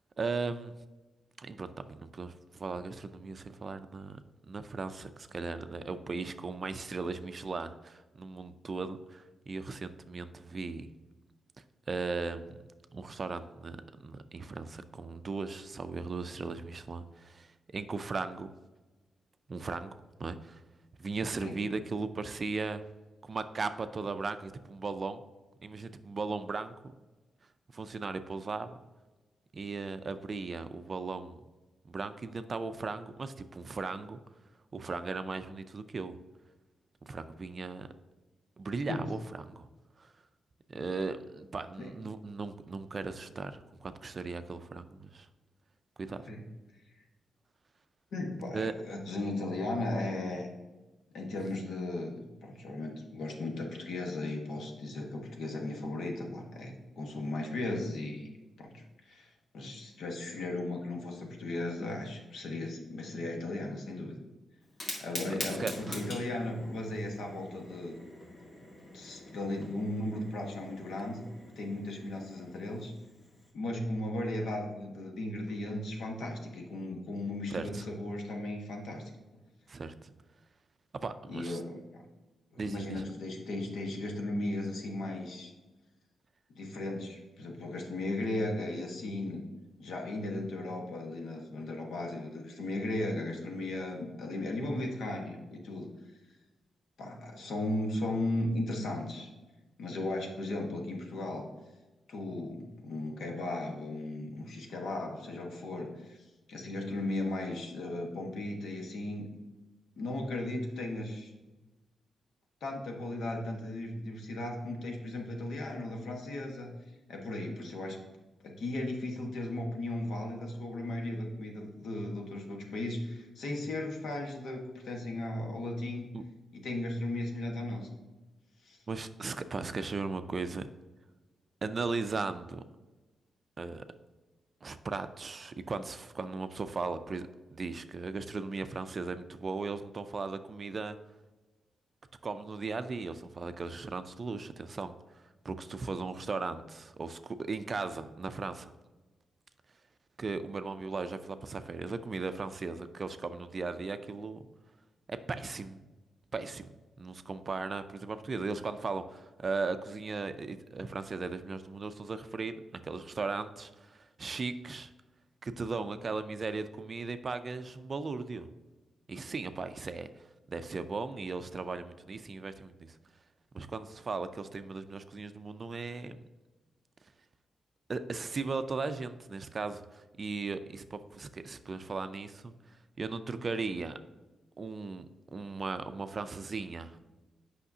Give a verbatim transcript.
Ahm, e pronto, também não podemos falar de gastronomia sem falar na, na França, que se calhar é o país com mais estrelas Michelin no mundo todo. E eu recentemente vi ahm, um restaurante na- na- em França com duas, salvo erro, duas estrelas Michelin, em que o frango, um frango, não é? Vinha servido, aquilo parecia com uma capa toda branca, tipo um balão. Imagina tipo um balão branco, o funcionário pousava e eh, abria o balão branco e dentro estava o frango, mas tipo um frango, o frango era mais bonito do que eu. O frango vinha, brilhava o frango. Eh, pá, Sim, não, não, não quero assustar com quanto gostaria aquele frango, mas cuidado. sim. Sim, pá, Eh, a cozinha italiana é, em termos de. Pronto, geralmente gosto muito da portuguesa e posso dizer que a portuguesa é a minha favorita, claro, é que consumo mais vezes e pronto. Mas se tivesse de escolher uma que não fosse a portuguesa, acho que seria, seria a italiana, sem dúvida. Agora, se a calhar- cozinha italiana baseia-se à volta de, de, de, de um número de pratos não muito grande, que tem muitas semelhanças entre eles, mas com uma variedade de, de ingredientes fantástica e com, com uma mistura de certo, sabores também fantástica. certo. Ah pá, E eu, mas diz, imagina, diz. tu tens, tens, tens gastronomias assim mais diferentes, por exemplo, a gastronomia grega e assim, já ainda dentro da Europa, ali na zona da Euroásia, da gastronomia grega, a gastronomia ali, a nível mediterrâneo e tudo, pá, são, são interessantes. Mas eu acho que, por exemplo, aqui em Portugal, tu, um kebab, um, um x-kebab, seja o que for, assim, gastronomia mais uh, pompita e assim, não acredito que tenhas tanta qualidade, tanta diversidade como tens, por exemplo, da italiana ou da francesa, é por aí. Por isso eu acho que aqui é difícil teres uma opinião válida sobre a maioria da comida de, de outros, de outros países, sem ser os tais de- que pertencem ao, ao latim e têm gastronomia semelhante à nossa. Mas se, ca- pá, se queres saber uma coisa, analisando os pratos e quando, se- quando uma pessoa fala, por exemplo, diz que a gastronomia francesa é muito boa, eles não estão a falar da comida que tu comes no dia a dia, eles estão a falar daqueles restaurantes de luxo, atenção. Porque se tu fores a um restaurante, ou se co- em casa, na França, que o meu irmão viu lá, eu já fui lá passar férias, a comida francesa que eles comem no dia a dia, aquilo é péssimo, péssimo. Não se compara, por exemplo, à portuguesa. Eles, quando falam ah, a cozinha eh, francesa é das melhores do mundo, eles estão a referir àqueles restaurantes chiques que te dão aquela miséria de comida e pagas um balúrdio. E sim, opá, isso é, deve ser bom e eles trabalham muito nisso e investem muito nisso. Mas quando se fala que eles têm uma das melhores cozinhas do mundo, não é acessível a toda a gente, neste caso. E, e se, po- se se podemos falar nisso, eu não trocaria um- uma, uma francesinha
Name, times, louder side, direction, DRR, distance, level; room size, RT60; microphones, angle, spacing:
voice 1, 0.2-0.7 1.4-4.2 4.5-10.9 11.9-12.6 12.9-13.8 14.0-18.5 19.5-20.6 21.0-22.8 23.2-25.2 25.6-26.7 27.7-28.8 29.5-31.4 31.9-34.2 34.7-36.2 37.0-37.9 38.6-39.7 40.0-40.1 40.7-45.3 46.0-46.2 48.5-48.7 65.6-66.1 77.5-77.8 79.7-80.1 81.0-81.6 82.6-83.0 126.1-126.2 128.9-130.7 131.6-132.6 133.6-133.8 134.6-141.0 142.2-148.7 150.2-154.4 155.1-155.8 156.3-164.9 165.4-168.5 169.1-173.0 173.5-176.2 177.9-182.5 183.0-184.0 184.6-185.1 185.3-187.0, right 4 dB, 35° right, 11 dB, 0.4 m, -37 dB
voice 2, 48.1-50.5 51.1-58.3 58.6-64.2 65.0-68.0 68.9-71.3 71.6-72.9 73.5-79.1 81.3-82.0 82.5-85.5 86.5-89.4 89.8-95.9 97.0-99.3 99.8-101.5 102.1-106.2 106.5-109.3 110.0-111.3 112.6-116.7 117.1-118.0 118.4-126.1 126.5-127.9 128.6-128.8, left 1 dB, 75° left, 1 dB, 1.3 m, -36 dB
Fire, 64.6-73.5, left 1 dB, 50° left, 1.6 m, -45 dB
8.4 x 5.7 x 2.7 m, 1.2 s
wide cardioid pair, 130°, 0 cm